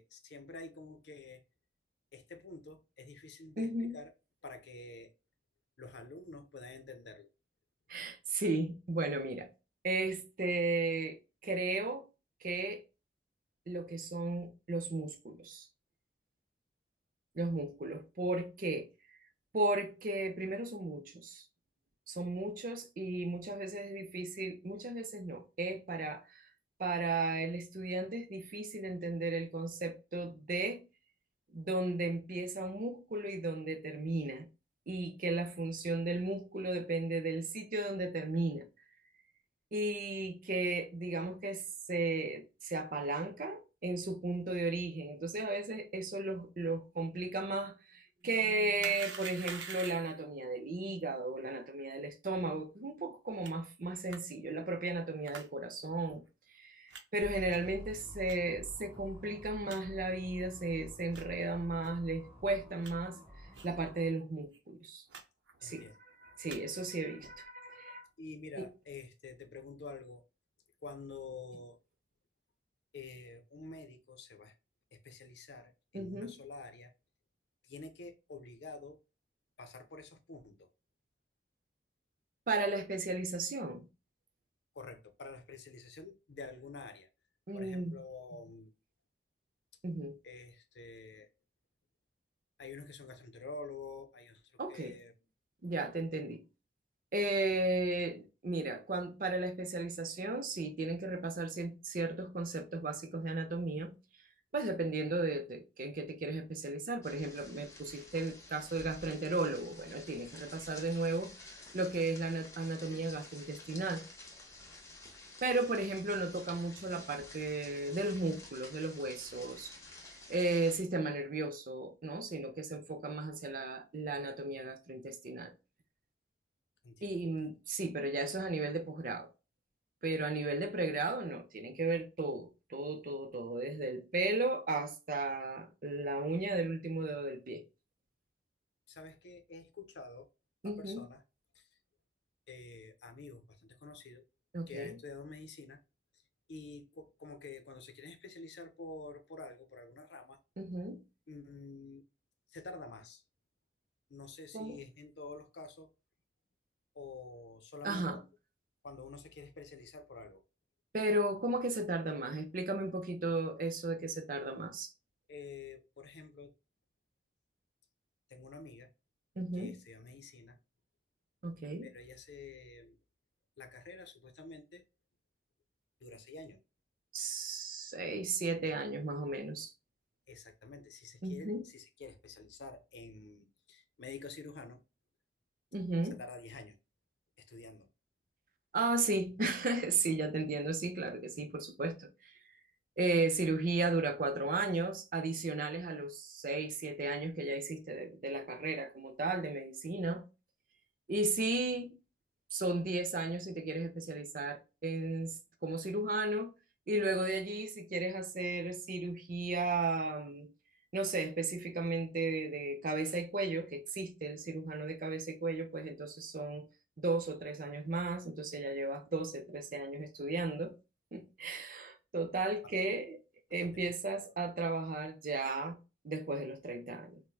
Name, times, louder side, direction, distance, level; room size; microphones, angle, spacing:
voice 1, 0.0-1.4 2.1-4.1 4.4-5.1 5.8-7.3 65.6-66.0 68.2-70.2 70.8-71.8 72.9-74.5 74.9-76.9 77.6-79.0 79.6-80.7 84.7-87.1 87.5-88.7 90.2-91.3 92.6-95.1 126.8-127.1 138.9-140.3 140.6-141.2 141.5-141.7 142.5-144.2 144.7-145.8 146.5-150.4 151.3-152.0 152.5-153.2 154.1-155.9 156.9-158.3 158.8-160.4 165.3-166.5 168.3-168.9 169.5-170.6 171.8-173.0 173.6-174.8 176.0-176.6 180.3-184.8 186.1-186.8 187.4-187.9 223.6-223.9 224.2-224.3, left 3 dB, 75° left, 0.6 m, -49 dB
voice 2, 3.6-4.0 7.9-9.5 9.8-12.1 12.4-12.8 13.7-15.7 17.4-18.9 19.5-21.4 22.1-26.4 26.8-30.8 31.5-34.5 34.9-38.7 39.7-56.2 56.5-63.2 63.6-65.0 65.6-65.9 66.2-68.1 68.6-68.7 75.9-76.3 82.5-83.9 87.5-87.9 89.8-90.2 94.6-94.9 95.6-96.4 97.1-104.0 104.5-111.3 111.7-114.0 115.4-119.7 120.3-125.5 127.0-129.3 130.0-137.6 140.6-141.0 144.5-144.9 150.6-151.0 154.5-154.8 157.8-158.2 160.9-164.9 169.4-169.8 171.4-171.9 177.1-179.7 181.2-181.6 185.7-186.2 188.7-192.3 193.0-200.2 201.1-202.0 202.5-205.4 205.6-206.5 206.9-210.5 210.9-216.7 217.0-220.7 221.1-223.2 223.5-225.8 226.0-227.2, right 2 dB, 50° right, 0.5 m, -35 dB
sound 1, 48.8-50.2 53.4-53.5 54.1-54.2 55.2-55.5 56.0-56.2 56.9-57.0 57.5-57.7 58.3-58.4 58.9-59.0 59.3-59.4 59.7-59.8 60.3-60.5 61.1-61.3 61.8-61.9 62.4-62.9 63.5-63.7 64.0-64.1 64.4-64.6 65.1-65.2 65.5-65.9 66.3-66.6 67.2-67.4, right 5 dB, 90° right, 0.6 m, -46 dB
sound 2, 57.2-64.1, equal, 10° right, 0.9 m, -50 dB
sound 3, 107.0-120.8, left 2 dB, 15° left, 0.6 m, -52 dB
4.4 x 2.1 x 2.3 m
head